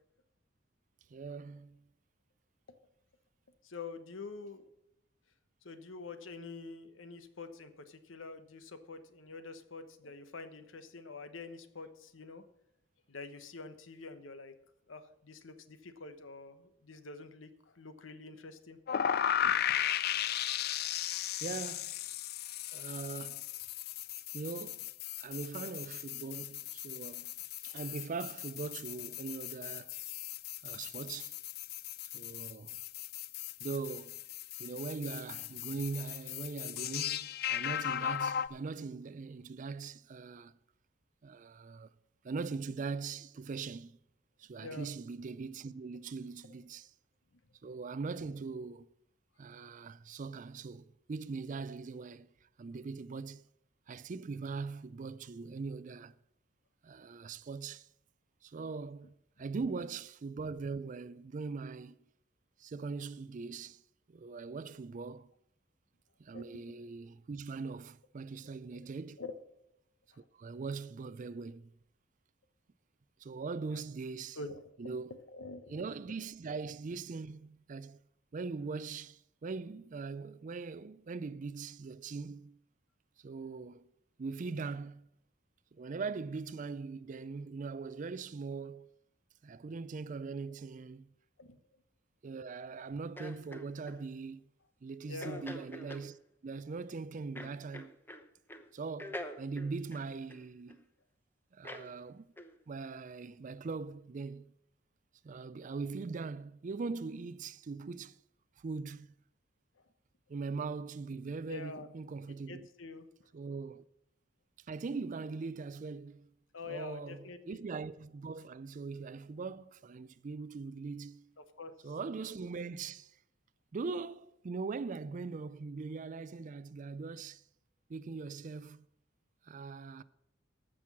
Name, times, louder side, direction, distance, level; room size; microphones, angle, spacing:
voice 1, 1.1-1.8 21.4-22.0 22.6-23.5 24.3-24.9 25.2-27.3 27.6-30.0 30.6-31.3 32.1-32.8 33.6-34.2 34.6-40.5 41.2-41.9 42.2-44.0 44.4-46.9 47.6-48.9 49.4-52.3 52.6-53.5 53.9-56.1 56.8-57.9 58.4-61.9 62.6-63.8 64.1-65.3 66.2-69.2 70.2-71.7 73.2-74.4 74.8-75.1 75.7-78.0 78.3-82.6 83.2-83.9 84.2-85.1 85.7-88.9 89.4-91.1 92.2-94.4 94.8-96.2 96.4-97.9 98.7-100.9 101.5-102.3 102.7-104.5 105.2-108.2 108.6-109.1 110.3-112.7 113.3-113.8 114.7-116.3 116.6-117.2 117.5-121.3 121.8-123.1 123.7-127.4 127.9-128.9 129.4-130.0, right 4 dB, 40° right, 0.4 m, -41 dB
voice 2, 3.6-4.6 5.6-12.4 13.1-14.6 14.9-18.8 19.4-19.8 22.4-22.5 44.6-44.9 59.4-59.5 66.3-66.5 68.4-68.8 69.2-69.3 73.7-73.8 74.4-75.9 91.4-91.6 95.0-95.4 111.5-111.9 112.5-113.1 116.5-117.6 121.4-121.8, left 3 dB, 85° left, 1.0 m, -46 dB
sound 1, 18.9-38.5, left 10 dB, 55° left, 0.4 m, -37 dB
sound 2, 93.2-94.0 95.2-96.1 97.4-98.2 98.5-98.7 99.0-100.8 101.6-101.9 102.4-102.5, left 1 dB, 10° left, 0.8 m, -45 dB
14.0 x 6.2 x 6.0 m
head